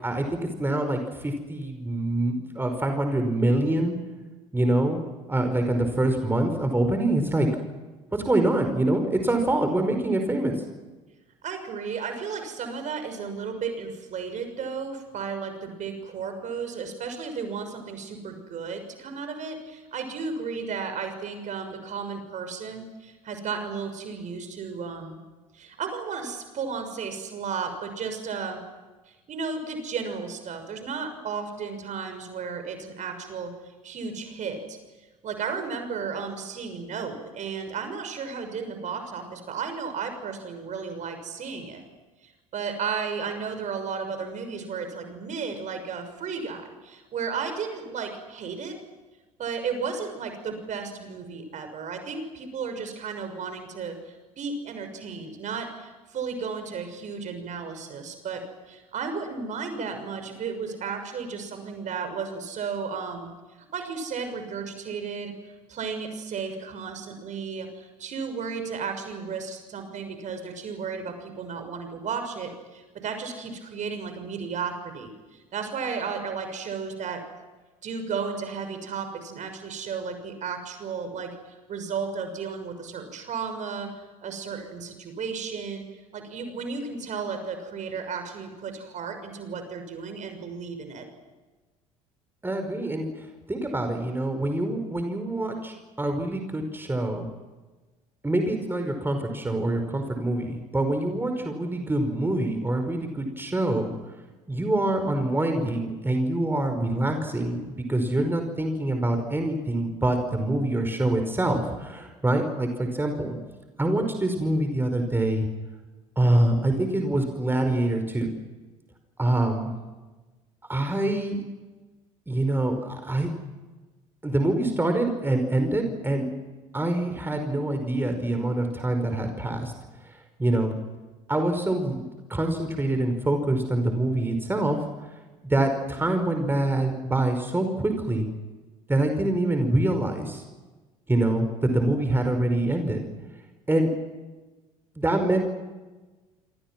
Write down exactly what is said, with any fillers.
I think it's now like fifty, uh, five hundred million, you know, uh, like on the first month of opening. It's like, what's going on? You know, it's our fault. We're making it famous. I agree. I feel like some of that is a little bit inflated though by like the big corpos, especially if they want something super good to come out of it. I do agree that I think um, the common person has gotten a little too used to. Um, I don't want to full on say slop, but just uh, you know, the general stuff. There's not often times where it's an actual huge hit. Like I remember um, seeing Nope, and I'm not sure how it did in the box office, but I know I personally really liked seeing it. But I I know there are a lot of other movies where it's like mid, like a Free Guy, where I didn't like hate it, but it wasn't like the best movie ever. I think people are just kind of wanting to be entertained, not fully go into a huge analysis. But I wouldn't mind that much if it was actually just something that wasn't so um like you said, regurgitated, playing it safe constantly, too worried to actually risk something because they're too worried about people not wanting to watch it. But that just keeps creating like a mediocrity. That's why I, I like shows that do go into heavy topics and actually show like the actual like result of dealing with a certain trauma, a certain situation. Like you, when you can tell that the creator actually puts heart into what they're doing and believe in it. I agree. And think about it, you know, when you when you watch a really good show, maybe it's not your comfort show or your comfort movie, but when you watch a really good movie or a really good show, you are unwinding and you are relaxing because you're not thinking about anything but the movie or show itself, right? Like for example, I watched this movie the other day. Uh, I think it was Gladiator two. Um, I you know, I the movie started and ended, and I had no idea the amount of time that had passed. You know, I was so concentrated and focused on the movie itself that time went by, by so quickly that I didn't even realize, you know, that the movie had already ended. And that meant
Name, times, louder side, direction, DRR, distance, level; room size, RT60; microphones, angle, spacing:
voice 1, 0.0-3.9 4.5-5.0 5.3-7.5 8.1-10.6 92.4-93.1 93.5-97.3 98.2-103.9 104.5-113.4 113.8-115.5 116.2-118.3 119.2-119.7 120.7-121.4 122.3-123.3 124.2-126.3 126.7-129.7 130.4-130.8 131.3-132.0 132.3-134.8 135.4-138.3 138.9-140.4 141.1-143.1 143.7-143.9 145.0-145.4, right 1 dB, 10° right, 5 dB, 5.2 m, -25 dB
voice 2, 11.4-25.2 25.5-28.6 29.1-33.5 33.8-34.8 35.2-41.8 42.2-48.8 49.4-63.3 63.7-77.2 77.8-83.9 84.2-85.8 86.1-91.0, right 5 dB, 45° right, 7 dB, 6.4 m, -34 dB
27.5 x 27.5 x 6.2 m, 1.2 s
figure-of-eight pair, 60°, 18 cm